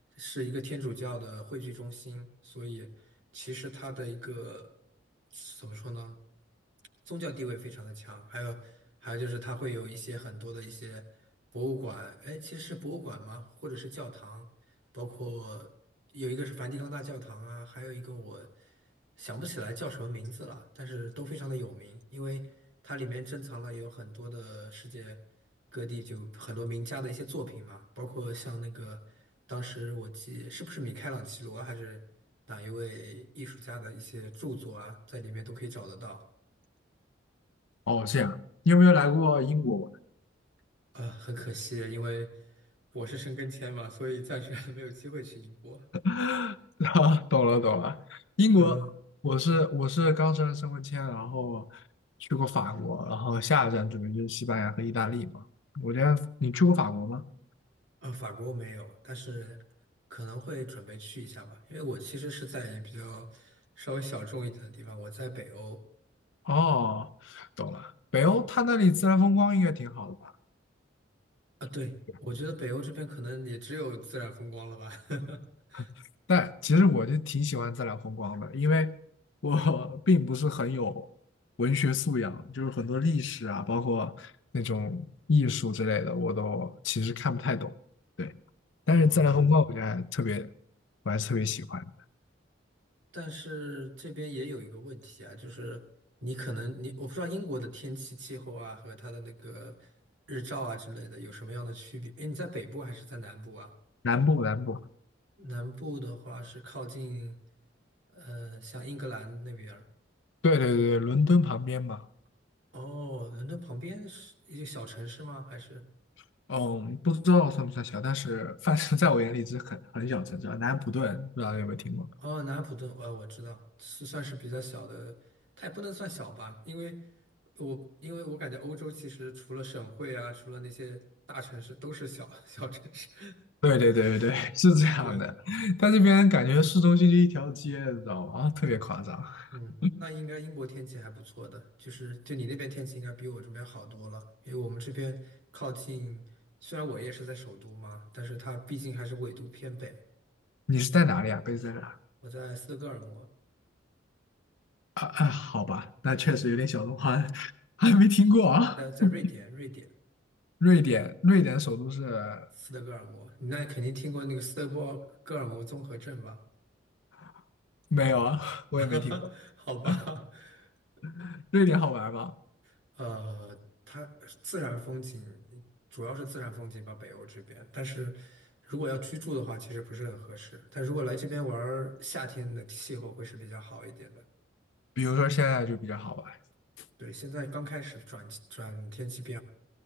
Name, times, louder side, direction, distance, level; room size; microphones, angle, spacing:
voice 1, 0.2-2.9 3.3-4.7 5.3-6.2 7.1-11.1 11.5-14.5 14.9-15.7 16.1-18.7 19.2-22.5 22.8-25.2 25.7-29.2 29.5-32.0 32.5-36.2 40.9-42.3 42.9-45.9 48.4-48.9 58.0-59.6 60.1-65.8 71.6-72.0 72.2-75.4 75.7-75.9 89.0-89.4 93.1-95.8 96.2-99.9 100.3-103.7 105.4-107.4 108.1-109.8 112.7-115.8 122.2-125.2 125.6-127.0 127.6-131.0 131.3-133.4 134.1-134.2 135.0-135.2 139.5-146.3 146.6-150.0 152.2-153.3 158.8-159.9 162.6-166.4 168.8-170.7 172.6-173.6 173.9-175.6 175.9-184.2 187.0-189.4, equal, 70° right, 2.3 m, -39 dB
voice 2, 37.9-38.4 38.7-39.9 46.0-48.8 49.2-51.7 52.3-55.4 55.8-57.3 66.5-70.3 75.7-75.8 76.3-78.9 79.4-81.1 81.6-87.7 88.2-88.3 88.9-90.5 91.1-91.8 104.0-104.8 110.4-112.0 116.5-122.1 133.6-139.5 139.8-139.9 150.7-152.0 155.0-157.5 157.8-159.1 160.6-162.5 167.9-169.0 169.9-170.0 171.0-172.3 185.0-186.4, left 4 dB, 85° left, 0.6 m, -26 dB
17.5 x 16.5 x 3.3 m
head